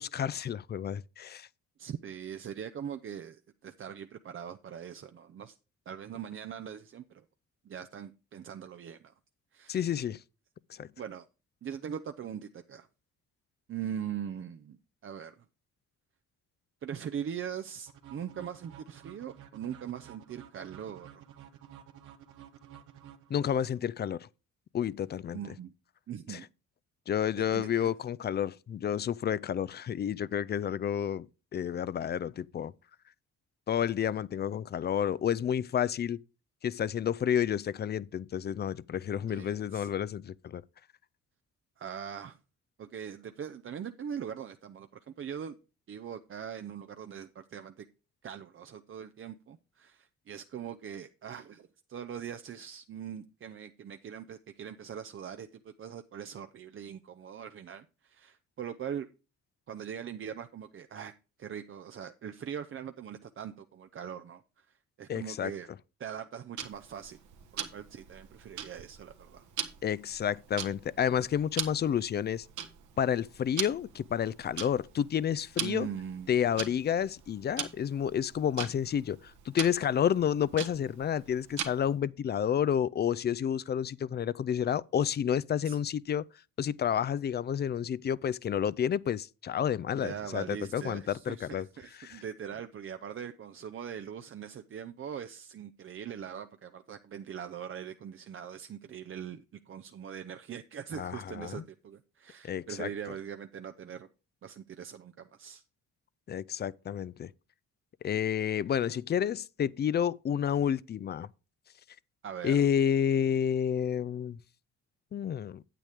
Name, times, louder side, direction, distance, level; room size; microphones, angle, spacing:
voice 1, 0.0-1.5 9.7-10.2 10.7-10.9 23.3-24.3 24.7-25.4 26.3-26.4 27.1-31.3 31.5-32.7 33.7-36.2 36.6-40.6 65.1-65.5 69.8-72.5 73.0-75.9 76.3-86.2 86.6-91.7 92.0-92.2 101.0-101.6 102.4-102.9 106.3-107.3 108.0-111.3 112.4-114.4 115.1-115.6, left 9 dB, 35° left, 0.4 m, -30 dB
voice 2, 1.8-5.6 5.9-7.2 7.7-9.1 9.5-9.9 11.0-11.2 11.6-12.9 13.7-14.8 15.0-15.4 16.8-21.3 25.3-25.7 26.1-26.5 27.4-27.9 39.3-39.9 41.8-42.4 42.8-45.6 45.9-47.8 48.2-59.1 59.7-61.1 61.4-65.7 66.0-67.2 67.5-69.5 75.6-76.3 85.6-85.8 89.9-104.1 104.4-105.6 112.2-112.7, right 8 dB, 45° right, 0.6 m, -41 dB
sound 1, 17.9-23.8, right 10 dB, 85° right, 1.0 m, -52 dB
Tick-tock, 66.6-82.0, right 8 dB, 70° right, 1.3 m, -42 dB
9.2 x 8.2 x 3.5 m
cardioid pair, 90°, 30 cm